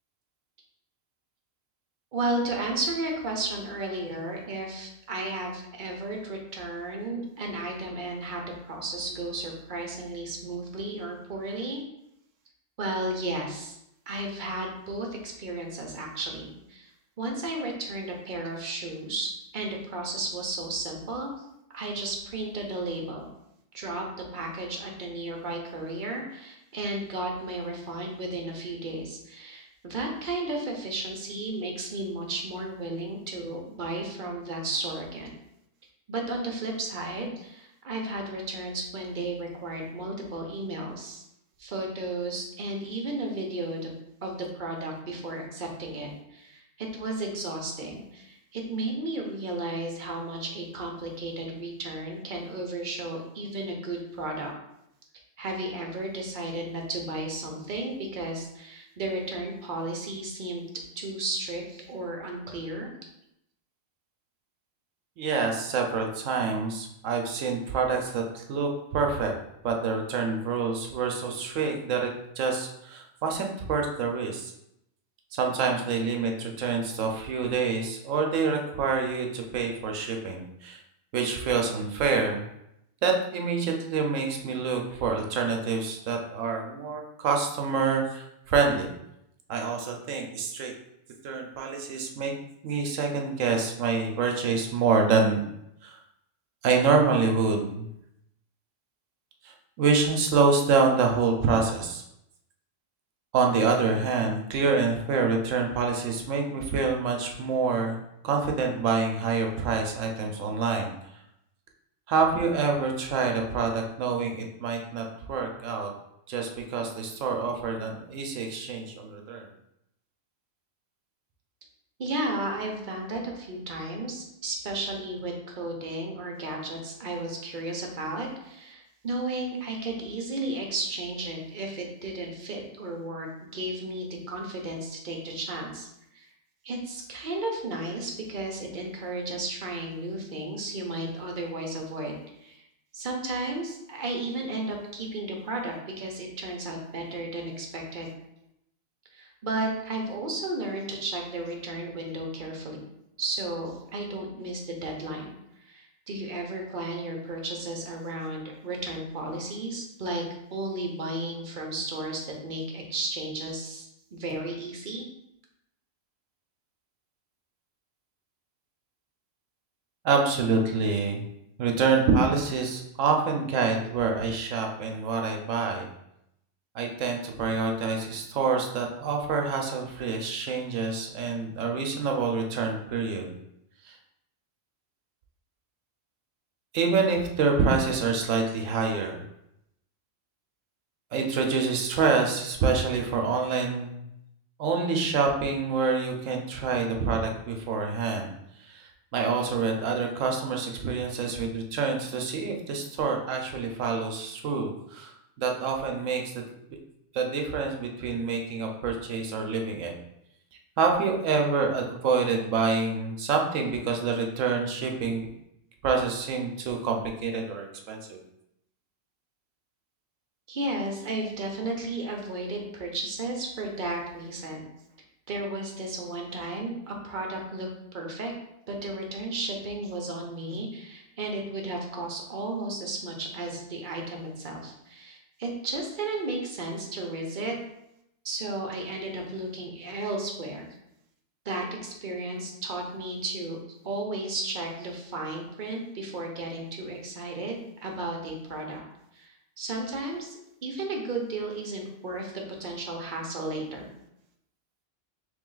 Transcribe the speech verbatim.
Well, to answer your question earlier, if I have ever returned an item and had the process go surprisingly smoothly or poorly, well, yes, I've had both experiences actually. Once I returned a pair of shoes, and the process was so simple, I just printed the label, dropped the package at the nearby courier, and got my refund within a few days. That kind of efficiency makes me much more willing to buy from that store again. But on the flip side, I've had returns when they required multiple emails, photos, and even a video of the, of the product before accepting it. It was exhausting. It made me realize how much a complicated return can overshow even a good product. Have you ever decided not to buy something because the return policy seemed too strict or unclear? Yes, several times. I've seen products that look perfect, but the return rules were so strict that it just wasn't worth the risk. Sometimes they limit returns to a few days, or they require you to pay for shipping, which feels unfair. That immediately makes me look for alternatives that are more customer friendly. I also think strict return policies make me second guess my purchase more than I normally would, which slows down the whole process. On the other hand, clear and fair return policies make me feel much more confident buying higher price items online. Have you ever tried a product knowing it might not work out just because the store offered an easy exchange on return? Yeah, I've done that a few times, especially with clothing or gadgets I was curious about, knowing I could easily exchange it if it didn't fit or work gave me the confidence to take the chance. It's kind of nice because it encourages trying new things you might otherwise avoid. Sometimes I even end up keeping the product because it turns out better than expected. But I've also learned to check the return window carefully so I don't miss the deadline. Do you ever plan your purchases around return policies, like only buying from stores that make exchanges very easy? Absolutely. Return policies often guide where I shop and what I buy. I tend to prioritize stores that offer hassle free exchanges and a reasonable return period, even if their prices are slightly higher. It reduces stress, especially for online only shopping where you can try the product beforehand. I also read other customers' experiences with returns to see if the store actually follows through. That often makes the, the difference between making a purchase or leaving it. Have you ever avoided buying something because the return shipping process seemed too complicated or expensive? Yes, I've definitely avoided purchases for that reason. There was this one time a product looked perfect, but the return shipping was on me and it would have cost almost as much as the item itself. It just didn't make sense to risk it, so I ended up looking elsewhere. That experience taught me to always check the fine print before getting too excited about a product. Sometimes, even a good deal isn't worth the potential hassle later.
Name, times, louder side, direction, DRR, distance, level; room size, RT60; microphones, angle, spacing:
voice 1, 2.1-11.8 12.8-13.8 14.1-16.9 17.2-21.3 21.7-23.3 23.7-35.3 36.1-41.2 41.6-43.9 44.2-54.5 55.4-60.7 61.0-62.9 122.0-135.9 136.1-136.3 136.6-142.6 142.9-148.1 149.1-152.9 153.2-155.3 155.6-160.2 160.5-165.1 220.5-224.6 225.3-228.3 228.7-237.6 238.2-240.7 241.5-243.6 243.8-248.8 249.1-253.9, right 2 dB, 45° right, 1 dB, 0.8 m, -34 dB
voice 2, 65.2-69.3 69.6-72.1 72.4-74.5 75.3-80.8 81.1-82.4 83.0-88.9 89.5-90.7 91.2-92.3 92.6-95.4 95.8-96.0 96.6-97.9 99.4-102.0 103.3-110.9 112.1-115.9 116.3-119.5 170.0-171.3 171.6-175.9 176.7-183.3 183.8-184.0 186.7-189.2 191.1-194.1 194.6-198.3 198.7-205.1 205.4-206.4 207.1-209.9 210.8-215.3 215.8-218.2, right 4 dB, 80° right, 2 dB, 1.0 m, -27 dB
3.4 x 3.1 x 3.8 m, 0.79 s
omnidirectional pair, 1.3 m